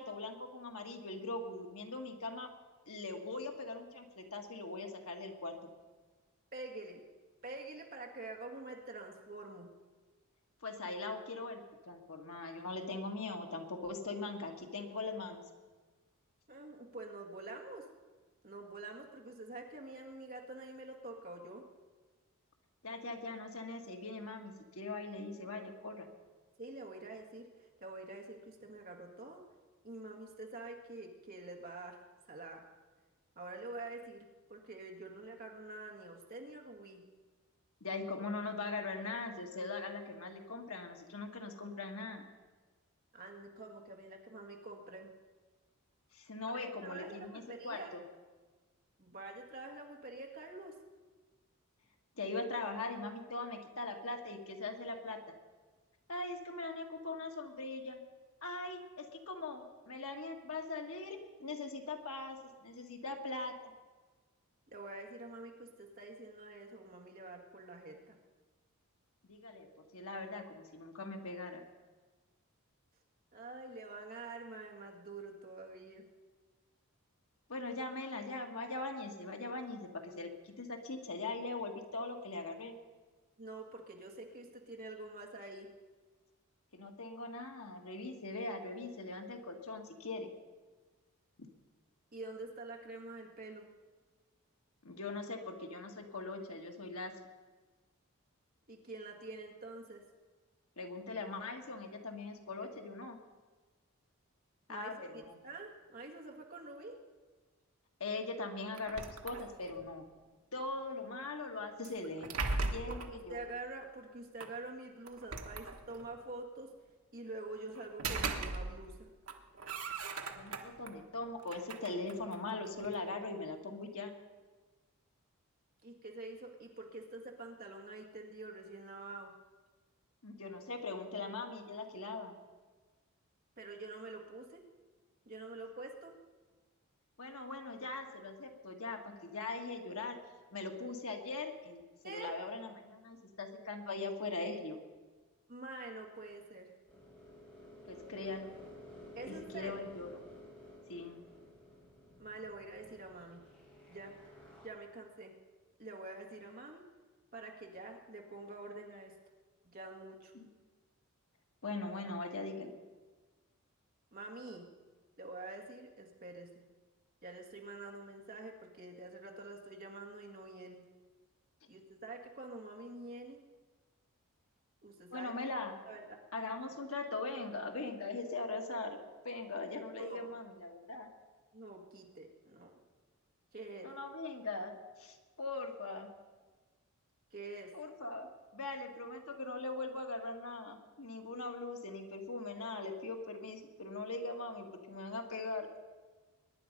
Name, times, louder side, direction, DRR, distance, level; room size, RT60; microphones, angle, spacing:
voice 1, 0.0-2.5 2.9-5.6 10.6-11.6 11.9-15.4 22.8-26.1 37.8-42.2 46.1-48.0 52.2-55.2 56.1-58.0 58.4-63.5 69.3-71.6 77.5-82.8 86.7-90.3 91.4-91.5 94.8-97.1 100.8-103.2 104.7-105.4 108.0-110.1 110.5-112.3 112.7-113.4 120.3-124.1 130.2-132.4 137.2-140.2 140.5-144.8 147.9-148.5 149.3-150.2 150.9-151.2 160.3-160.5 161.6-162.7 175.1-175.7 176.3-179.0 179.3-181.1 183.8-186.1 187.7-188.3 188.5-195.7, left 3 dB, 75° left, 3 dB, 1.7 m, -41 dB
voice 2, 6.5-7.0 7.4-9.7 16.5-17.8 18.4-21.6 26.6-29.4 29.8-32.0 32.3-32.6 33.4-37.0 43.1-45.1 46.4-46.5 46.8-48.0 49.0-50.7 64.7-68.2 73.3-76.1 83.4-85.7 92.1-93.7 98.7-100.0 104.7-105.1 105.4-107.0 112.9-116.7 117.1-119.1 125.8-129.3 133.6-134.6 135.3-136.1 142.0-142.4 145.5-146.7 149.2-149.8 152.2-153.4 153.9-154.2 154.6-155.4 155.8-156.8 157.3-159.2 159.7-160.3 164.1-164.7 165.2-166.6 167.2-170.8 171.7-173.4 174.8-175.3 175.9-176.2 180.0-180.3 181.5-182.7 183.5-183.9 187.3-187.7, right 2 dB, 40° right, 0 dB, 1.9 m, -47 dB
sound 1, 108.7-109.9 111.8-113.2 114.4-114.5 115.1-116.2 117.7-119.0 119.3-120.9 121.4-123.0, right 3 dB, 75° right, 1.3 m, -39 dB
sound 2, 146.9-154.7, left 1 dB, 20° left, 4.9 m, -54 dB
22.5 x 10.5 x 5.3 m, 1.3 s
head